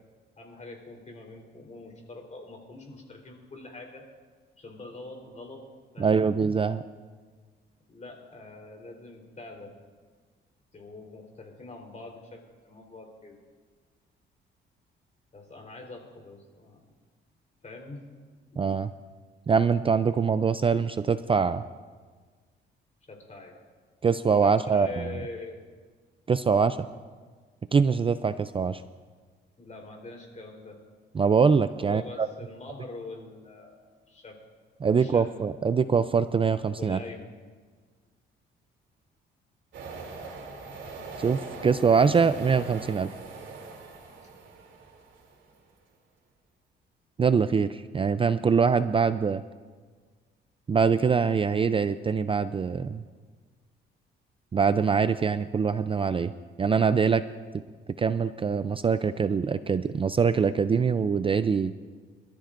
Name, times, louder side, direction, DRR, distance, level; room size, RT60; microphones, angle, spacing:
voice 1, 0.4-4.1 4.6-5.6 5.9-6.3 7.9-9.7 10.7-13.4 15.3-16.8 17.6-18.0 18.5-18.6 23.1-23.6 24.4-25.6 29.6-30.8 31.8-33.8 34.1-34.4 34.9-35.2 36.8-37.3, left 3 dB, 35° left, 1 dB, 3.9 m, -44 dB
voice 2, 6.0-6.8 18.6-18.9 19.5-21.6 24.0-25.1 26.3-26.8 27.7-28.8 31.1-32.3 34.8-37.0 41.2-43.1 47.2-49.4 50.7-53.0 54.5-56.3 56.6-57.2 58.0-61.7, right 5 dB, 25° right, 12 dB, 0.4 m, -23 dB
sound 1, 39.7-45.5, right 4 dB, 70° right, 3.0 m, -42 dB
26.0 x 13.5 x 2.6 m, 1.5 s
cardioid pair, 85°, 20 cm